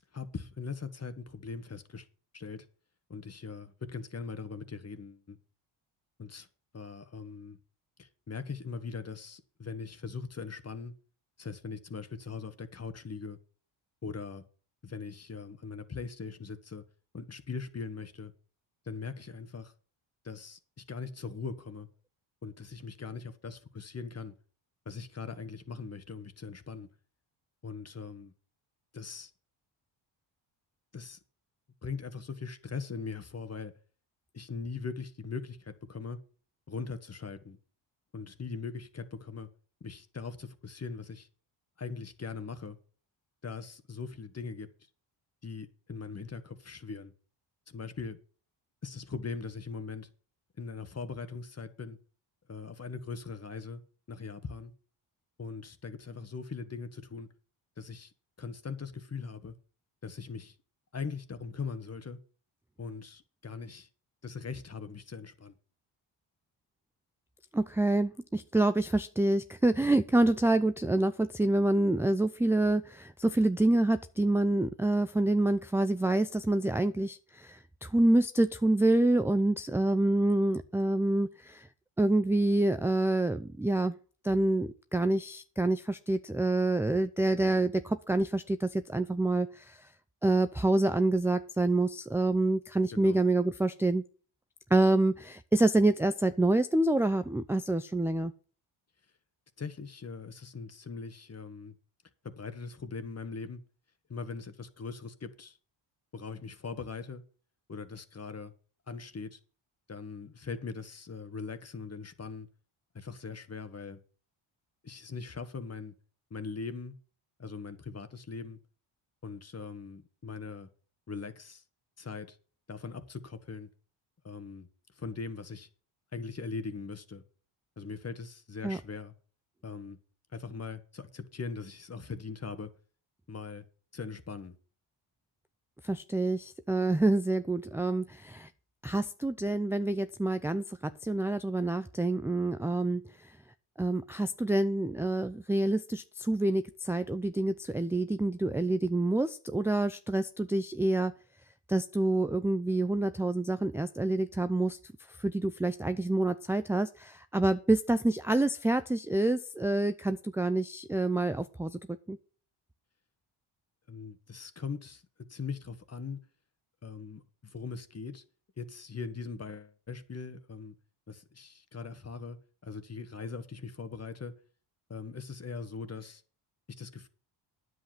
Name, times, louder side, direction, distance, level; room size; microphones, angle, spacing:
voice 1, 0.1-2.1 2.3-2.7 3.1-5.4 6.2-6.5 6.7-7.6 8.0-10.9 11.4-13.4 14.0-14.4 14.8-16.8 17.1-18.3 18.8-19.7 20.2-21.9 22.4-24.3 24.8-26.9 27.6-28.3 28.9-29.3 30.9-31.2 31.8-33.7 34.3-36.2 36.7-37.6 38.1-39.5 39.8-41.3 41.8-42.8 43.4-44.7 45.4-47.1 47.7-48.2 48.8-50.1 50.6-52.0 52.5-53.8 54.1-54.7 55.4-57.3 57.8-58.1 58.4-59.5 60.0-60.5 60.9-62.2 62.8-63.9 64.2-65.5 92.9-93.2 99.6-101.7 102.2-103.6 104.1-105.6 106.1-107.2 107.7-108.5 108.9-109.4 109.9-112.5 112.9-114.0 114.8-115.9 116.3-116.9 117.4-118.6 119.2-120.7 121.1-121.6 122.0-122.4 122.7-123.7 124.2-124.7 125.0-125.7 126.1-127.2 127.8-129.1 129.6-130.0 130.3-132.7 133.3-133.6 133.9-134.6 163.9-165.0 165.3-166.2 166.8-168.2 168.6-170.7 171.1-172.4 172.6-174.3 174.9-176.2 176.8-177.1, left 5 dB, 30° left, 1.6 m, -40 dB
voice 2, 67.5-81.7 82.0-83.9 84.2-89.8 90.2-94.0 94.7-98.3 128.6-128.8 135.8-138.5 138.8-143.0 143.8-151.1 151.7-154.8 155.2-161.8 162.1-162.2, right 2 dB, 5° right, 0.5 m, -27 dB
9.8 x 8.0 x 6.0 m
cardioid pair, 90°, 49 cm